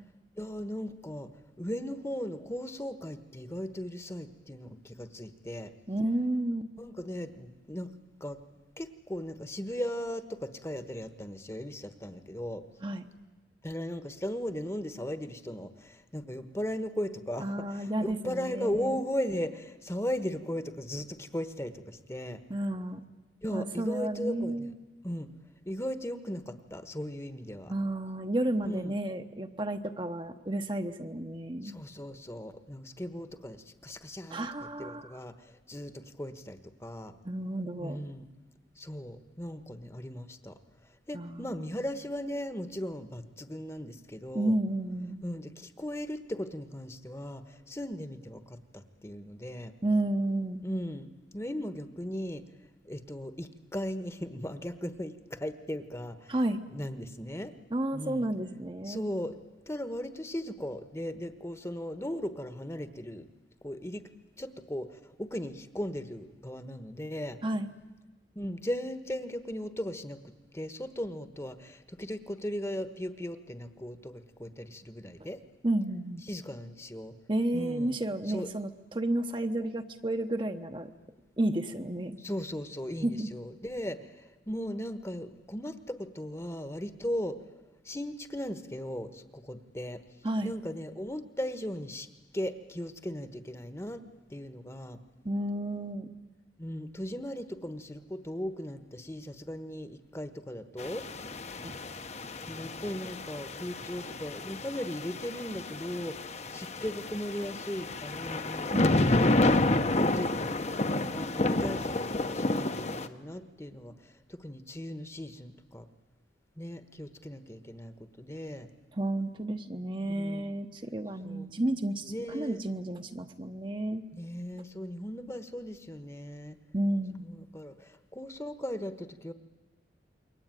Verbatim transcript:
いやーなんか上の方の高層階って意外とうるさいっていうのを気がついて、うーん。なんかね、なんか結構なんか渋谷とか近いあたりだったんですよ。恵比寿だったんだけど、はい。だからなんか下の方で飲んで騒いでる人のなんか酔っ払いの声とか ああ、嫌酔っです払いが大ね。声で騒いでる声とかずっと聞こえてたりとかして、うん。いやあ、意それは外とだからね、ね、うん、意外と良くなかった、そういう意味では。ああ、夜までうん。ね、酔っ払いとかはうるさいですもんね。そうそうそう、なんかスケボーとかカシャカシャーとか言ってる音はがずーっと聞こえてたりとか、あ、なるほど。うん、そうなんかねありました。あでまあ見晴あ、らしはねもちろん抜群なんですけうんど、うんうん、で聞こえるってことに関しては住んでみて分かったっていうので、うん。うんうん。うん、今逆に、えっと、いっかいに真逆のいっかいっていうかはい。なんですね。ああ、そうなんうん、ですね。そうただ割と静かで、でこうその道路から離れてるこう入りちょっとこう奥に引っ込んでる側なので、はい。うん、全然逆に音がしなくって外の音は時々小鳥がピヨピヨって鳴く音が聞こえたりするぐらいでうんうんうん。静かなんですよ。えうー、むしん、ろね、そそうの鳥のさえずりが聞こえるぐらいならいいですよね。そうそうそういいんですよ。でもうなんか困ったことは割と新築なんですけどここってはい。なんかね思った以上に湿気気をつけないといけないなっていうのが、うーん。うん、戸締まりとかもすること多くなったしさすがにいっかいとかだとやっぱりなんか空調とかかなり入れてるんだけど湿気がこもりやすいからなんかちょっとあ取り替えたりとかしないといけないなっていうのは特に梅雨のシーズンとかね気をつけなきゃいけないことで、本当ですうん、ね。梅雨はね、そジメジメうし、かなりジねメジメしますもんね。ねえ、そう日本の場合そうですよね。うん。そうだから高層階だった時は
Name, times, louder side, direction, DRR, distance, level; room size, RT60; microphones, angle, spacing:
voice 1, 0.4-1.3 1.6-5.7 6.8-7.9 8.2-8.4 8.8-12.6 13.6-22.4 23.4-24.7 25.0-25.3 25.6-27.7 28.6-29.0 31.6-37.1 37.8-38.2 38.8-40.5 41.1-44.6 45.2-49.7 50.6-51.1 51.3-52.4 52.8-56.3 56.7-57.5 57.9-58.3 58.8-59.4 59.7-63.3 63.6-64.0 64.4-67.4 68.3-75.4 76.3-77.1 77.5-78.0 78.3-78.5 82.2-87.4 87.8-90.0 90.4-92.1 92.3-94.0 94.3-95.0 96.6-101.1 102.4-109.0 109.5-115.9 116.6-118.7 120.0-120.6 121.2-121.6 122.1-122.6 124.1-126.6 127.2-129.3, equal, 15° left, 11 dB, 1.2 m, -37 dB
voice 2, 5.9-6.7 12.8-13.0 17.4-19.0 22.5-23.0 23.5-24.7 27.7-31.8 34.3-35.1 37.2-38.0 41.1-41.5 44.3-45.2 49.8-50.7 56.3-56.6 57.7-59.0 67.4-67.7 75.6-76.2 77.3-80.9 81.4-82.2 83.0-83.3 90.2-90.5 95.2-96.1 101.6-101.7 118.9-124.1 126.7-127.3, right 1 dB, 25° right, 7 dB, 1.0 m, -31 dB
sound 1, 100.8-113.1, left 2 dB, 35° left, 1.0 m, -30 dB
28.0 x 23.0 x 9.2 m, 1.2 s
head